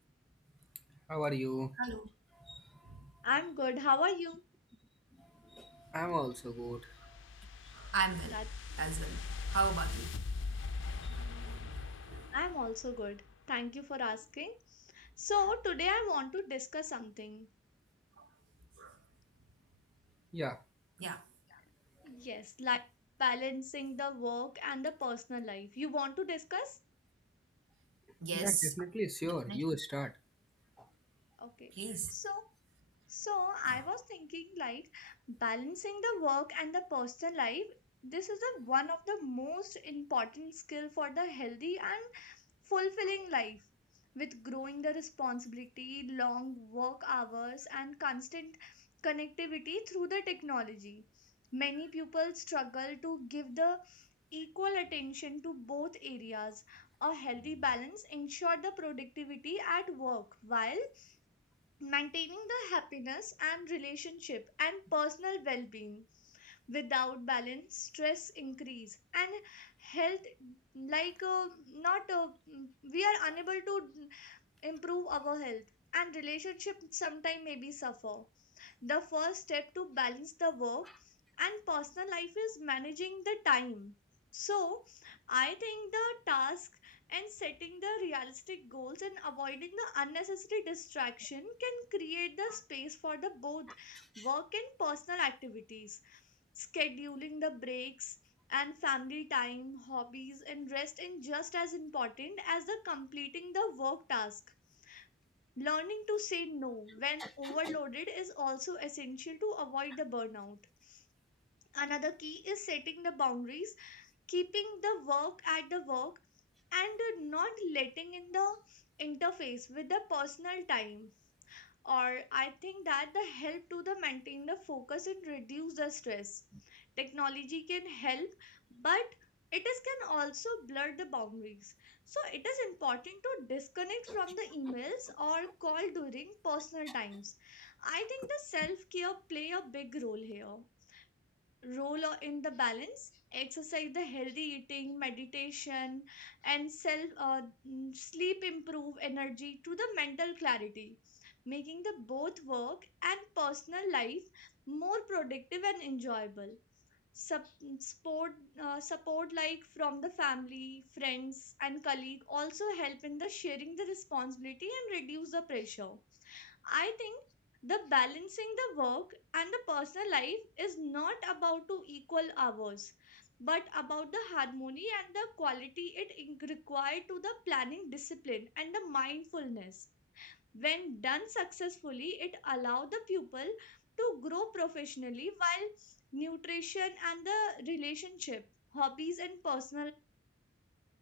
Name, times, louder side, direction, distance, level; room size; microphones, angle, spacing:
voice 1, 1.1-1.8 2.5-2.6 5.5-6.8 11.0-11.1 20.3-20.6 28.3-30.1 92.5-92.6 94.2-94.3 107.2-107.8, equal, ahead, 0.5 m, -38 dB
voice 2, 1.8-2.1 2.9-3.0 7.7-8.4 8.8-9.2 9.5-10.2 11.1-12.3 18.2-18.3 18.8-19.0 21.0-21.2 28.2-28.7 29.2-29.6 31.7-32.1 33.7-33.8, right 5 dB, 85° right, 1.0 m, -37 dB
voice 3, 3.2-4.4 8.3-8.5 12.3-13.2 13.5-14.5 14.9-17.5 21.5-21.6 22.0-22.8 23.2-26.7 31.4-31.7 32.1-32.4 33.1-37.7 38.0-42.4 42.7-43.6 44.2-48.7 49.0-51.0 51.5-54.0 54.3-61.1 61.8-66.0 66.3-75.6 75.9-78.2 78.6-80.9 81.4-83.9 84.3-96.2 96.6-98.1 98.5-104.4 104.9-105.0 105.6-110.6 110.9-111.0 111.7-116.1 116.7-118.6 119.0-121.1 121.5-126.3 126.7-129.1 129.5-140.6 140.9-141.0 141.6-143.0 143.3-151.0 151.2-152.8 153.0-156.6 157.2-166.0 166.3-167.2 167.6-169.0 169.3-179.7 180.2-185.7 186.1-188.4 188.7-189.9, left 5 dB, 45° left, 0.7 m, -37 dB
sound 1, 6.1-13.4, left 3 dB, 90° left, 0.5 m, -41 dB
9.2 x 3.8 x 5.3 m
head